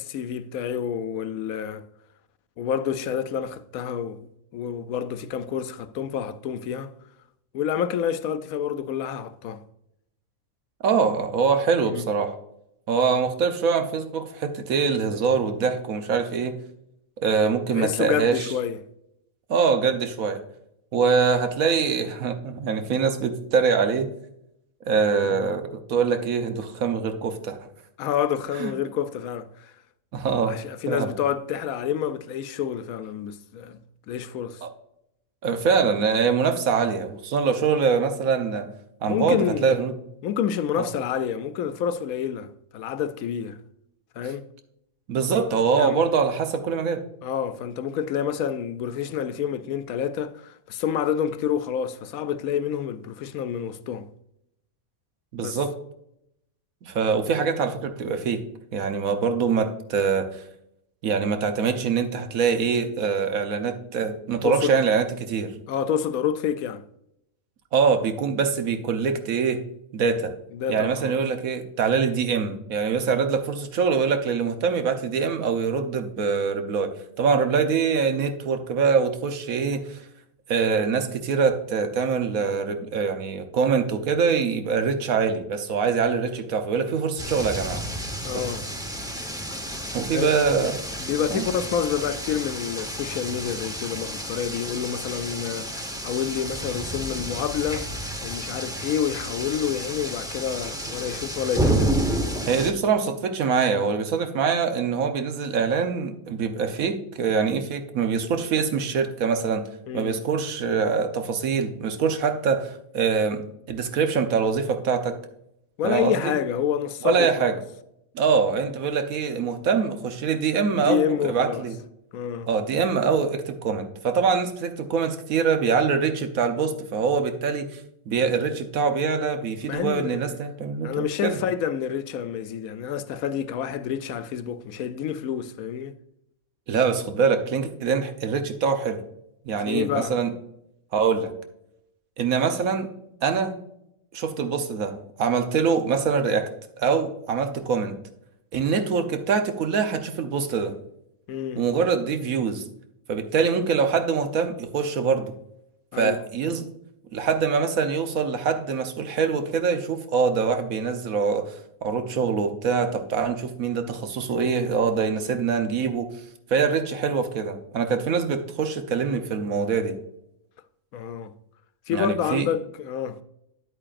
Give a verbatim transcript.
السي في بتاعي وال... وبرضه الشهادات اللي انا خدتها و... وبرضه في كام كورس خدتهم فهحطهم فيها، والاماكن اللي انا اشتغلت فيها برضه كلها هحطها. اه هو حلو بصراحة. هو مختلف شوية عن فيسبوك في حتة ايه الهزار والضحك ومش عارف ايه. آه ممكن ما تحسه جد تلاقيهاش. شويه. اه جد شوية. وهتلاقي يعني في ناس بتتريق عليه. آه تقول لك ايه دخان من غير كفتة. اه دخان من غير كفته فعلا. عش- اه في ناس فعلا. بتقعد تحرق عليه ما بتلاقيش شغل فعلا، بس ما بتلاقيش فرص. فعلا هي منافسة عالية، خصوصا لو شغل مثلا عن بعد ممكن هتلاقي البنود. ممكن مش المنافسه اه العاليه، ممكن الفرص قليله فالعدد كبير. فاهم. بالظبط، هو هو يعني برضه على حسب كل مجال. اه فانت ممكن تلاقي مثلا بروفيشنال اللي فيهم اتنين تلاتة، بس هم عددهم كتير وخلاص، فصعب تلاقي منهم البروفيشنال من وسطهم. بس بالظبط. ف... وفي حاجات على فكرة بتبقى فيك، يعني ما برضه ما ت... يعني ما تعتمدش ان انت هتلاقي ايه آه، اعلانات، آه، ما تقراش يعني تقصد الاعلانات كتير. اه تقصد عروض فيك يعني. اه بيكون بس بيكولكت ايه داتا، داتا يعني مثلا يقول وخلاص. لك ايه تعالى لي دي ام، يعني بس يعرض لك فرصه شغل ويقول لك للي مهتم يبعت لي دي ام او يرد بريبلاي. طبعا الريبلاي دي نتورك بقى، وتخش ايه آه ناس كتيره ت- تعمل آه ريب- آه، يعني كومنت وكده، يبقى الريتش عالي، بس هو عايز يعلي الريتش بتاعه فيقول لك في فرصه شغل يا جماعه اه بس. وفي آه، بقى. بيبقى في فرص نصب بقى كتير من السوشيال ميديا زي كده بقى، الطريقة دي يقول له مثلا آه، حول لي مثلا رسوم المقابلة او مش عارف ايه، ويحول له يعني، وبعد كده ولا يشوف ولا يكلم. هي دي بصراحة ما صدفتش معايا، هو اللي بيصادف معايا ان هو بينزل اعلان بيبقى فيك. يعني ايه فيك؟ ما بيذكرش فيه اسم الشركة مثلا، ما مم. بيذكرش آه، تفاصيل، ما بيذكرش حتى الديسكريبشن بتاع الوظيفة بتاعتك. ولا فاهم اي قصدي؟ حاجة، هو ولا نصاب اي حاجة. وخلاص. اه انت بيقول لك ايه مهتم خش لي دي ام دي ام او ابعت وخلاص. لي. اه اه دي ام او اكتب كومنت. فطبعا الناس بتكتب كومنتس كتيرة بيعلي الريتش بتاع البوست، فهو بالتالي بي... الريتش بتاعه بيعلى، مع بيفيده بقى ان ان الناس تانية انا مش شايف بتعمل. فايدة من الريتش لما يزيد، يعني انا استفاد إيه كواحد ريتش على الفيسبوك؟ مش هيديني فلوس، فاهمني. لا بس خد بالك لينكد ان الريتش بتاعه حلو. في يعني ايه ايه بقى؟ مثلا؟ هقول لك ان مثلا انا شفت البوست ده عملت له مثلا رياكت او عملت كومنت، النتورك بتاعتي كلها هتشوف البوست ده، امم ومجرد دي فيوز. فبالتالي ممكن لو حد مهتم يخش برضه ايوه. فيز لحد ما مثلا يوصل لحد مسؤول حلو كده يشوف اه ده واحد بينزل ع- عروض شغل وبتاع، طب تعال نشوف مين ده تخصصه ايه، اه ده يناسبنا نجيبه. فهي الريتش حلوه في كده. انا كانت في ناس بتخش تكلمني في المواضيع دي. اه في يعني برضه في عندك اه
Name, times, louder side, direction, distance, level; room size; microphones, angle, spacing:
voice 1, 0.0-1.8 2.6-4.3 4.5-6.9 7.5-9.6 11.8-12.1 17.7-18.8 25.2-25.5 28.0-29.7 30.5-33.8 34.1-34.6 39.1-39.8 40.2-43.6 44.1-44.5 45.7-46.0 47.2-54.1 55.4-55.6 64.4-64.8 65.7-66.8 70.5-71.2 88.2-88.6 90.1-90.4 91.0-97.9 98.2-102.0 109.9-110.2 115.8-117.5 120.7-121.7 122.1-122.5 129.6-130.3 130.8-136.0 139.6-140.1 151.3-151.6 155.9-156.2 170.9-171.3 171.9-173.2, left 9 dB, 80° left, 1.0 m, -28 dB
voice 2, 10.8-12.4 12.9-16.6 17.2-18.5 19.5-20.4 20.9-24.1 24.9-27.7 28.5-28.7 30.1-30.6 30.9-31.1 34.6-34.7 35.4-38.7 39.0-39.9 40.8-40.9 45.1-47.0 55.3-55.8 56.8-58.4 58.7-60.4 61.0-65.6 67.7-69.6 69.9-70.3 70.7-80.0 80.5-87.8 88.3-88.4 89.9-90.8 91.3-91.4 102.5-109.7 109.9-115.2 115.8-116.3 117.0-117.5 118.1-121.8 122.5-127.8 128.1-131.4 136.7-139.0 139.4-140.3 140.9-141.3 142.2-142.9 143.2-143.6 144.1-146.5 146.8-148.0 148.5-150.8 151.6-152.6 153.1-155.3 155.9-156.7 157.1-166.1 166.5-170.0 171.9-172.5, right 5 dB, 75° right, 1.3 m, -24 dB
sound 1, 87.2-102.7, right 1 dB, 5° right, 0.8 m, -30 dB
9.1 x 8.7 x 2.5 m
omnidirectional pair, 1.5 m